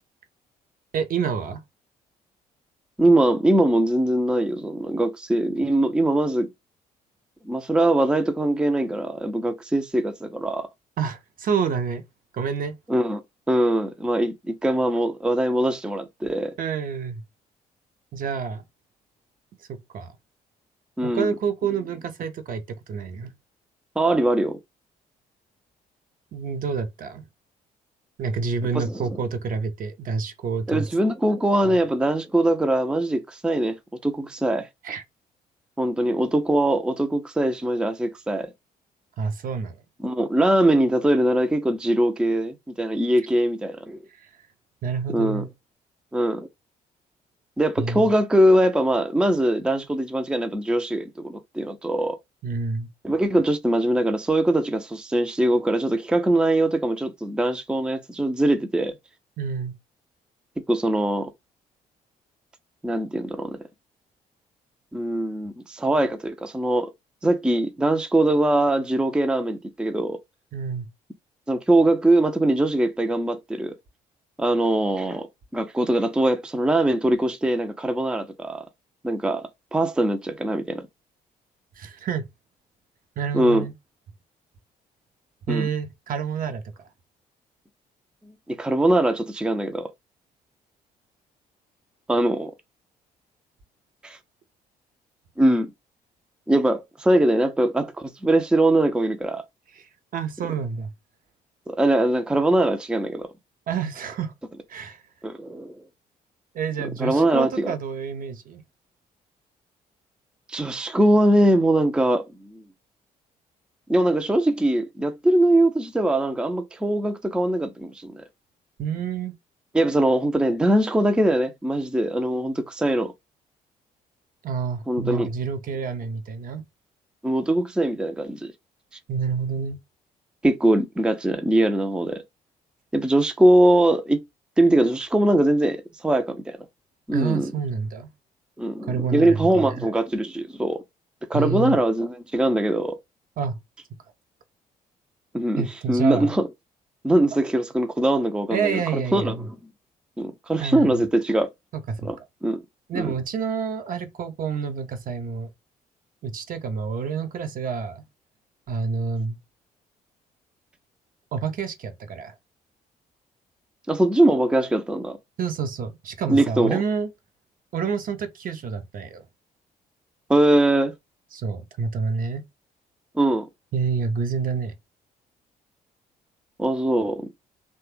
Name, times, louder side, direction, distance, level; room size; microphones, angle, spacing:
voice 1, 0.9-1.6 11.0-12.0 12.3-12.7 16.6-17.2 18.1-18.6 19.9-20.1 21.0-22.6 22.9-23.3 26.3-27.2 28.2-30.9 31.6-31.8 34.8-35.0 39.2-39.8 44.8-45.5 47.8-48.1 52.4-52.9 59.4-59.7 70.5-70.9 81.8-82.2 83.2-83.7 85.5-86.6 99.8-100.9 103.7-104.3 104.7-105.0 106.5-108.6 118.8-119.3 124.4-126.6 129.1-129.8 137.1-138.1 138.8-139.9 141.3-141.8 143.4-143.6 145.5-146.4 148.5-149.5 150.6-151.0 151.9-152.1 152.9-155.5 156.2-158.0 158.7-159.4 161.3-162.3 165.4-167.1 167.7-169.2 171.3-172.4 173.7-174.7, right 6 dB, 45° right, 0.7 m, -28 dB
voice 2, 3.0-6.5 7.4-10.7 12.9-13.2 13.5-16.5 21.0-21.3 24.0-24.6 28.7-29.2 30.7-33.8 34.0-34.7 35.8-38.5 40.0-44.0 45.1-45.5 46.1-46.5 47.6-52.2 53.0-59.0 60.7-61.3 62.8-63.6 64.9-66.9 67.2-70.2 71.5-73.8 74.4-75.3 75.5-78.7 79.0-80.9 83.3-83.7 85.5-85.7 88.5-89.9 92.1-92.5 94.0-94.2 95.4-95.7 96.5-99.4 101.7-103.3 105.2-105.8 107.0-107.7 110.5-112.6 113.9-118.2 119.7-123.1 124.9-125.3 127.2-128.5 130.4-132.2 132.9-134.2 134.6-136.6 137.1-137.5 138.6-140.8 141.3-143.0 145.3-146.5 147.0-149.4 150.2-151.5 152.0-152.2 152.4-152.6 152.9-153.1 163.9-165.2 166.3-166.8 170.3-170.9 173.1-173.5 176.6-177.3, right 1 dB, 5° right, 0.5 m, -22 dB
3.2 x 2.2 x 2.9 m
figure-of-eight pair, 45°, 20 cm